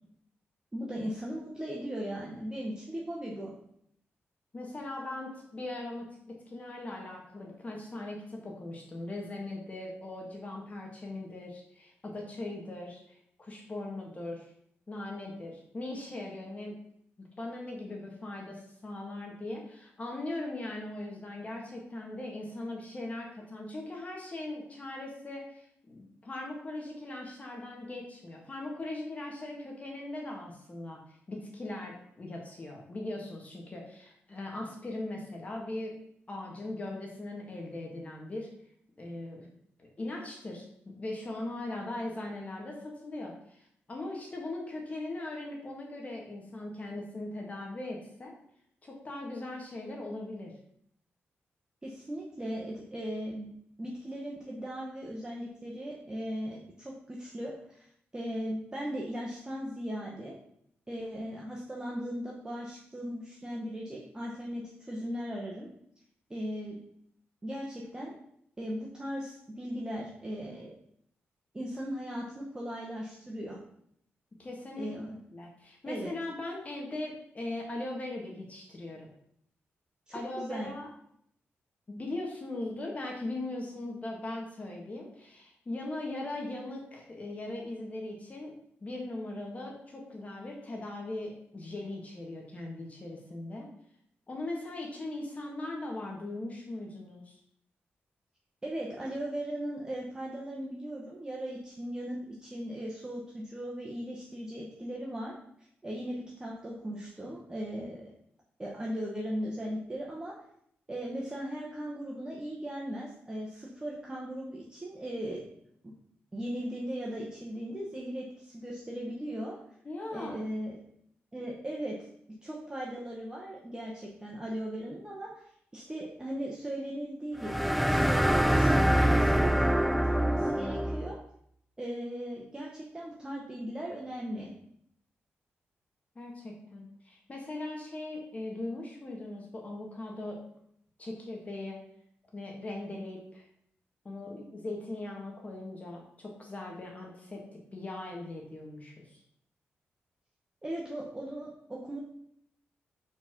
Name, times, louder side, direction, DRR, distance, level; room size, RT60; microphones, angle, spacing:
voice 1, 0.7-3.5 51.8-53.5 53.8-57.9 58.1-60.3 60.9-65.7 66.3-66.8 67.4-68.2 68.6-70.7 71.5-73.6 74.8-75.2 75.9-76.1 80.1-80.2 80.5-80.7 98.6-105.3 105.8-108.0 108.6-110.3 110.9-115.4 116.3-119.5 120.1-120.8 121.3-122.0 122.4-125.4 125.7-131.2 131.8-134.5 150.6-152.0, equal, 20° right, -3 dB, 1.1 m, -38 dB
voice 2, 4.5-14.4 14.9-16.7 17.2-31.0 31.3-35.9 36.3-38.5 39.0-39.5 39.8-48.3 48.8-50.5 74.4-74.9 75.3-79.1 80.1-80.9 81.9-88.5 88.8-93.7 94.3-97.3 119.8-120.4 136.1-140.4 141.0-141.8 142.3-143.4 144.0-147.4 147.7-149.2, left 2 dB, 35° left, -1 dB, 1.6 m, -39 dB
sound 1, 127.4-131.2, equal, ahead, 0.3 m, -25 dB
4.7 x 4.3 x 5.8 m, 0.70 s
cardioid pair, 95°, 4 cm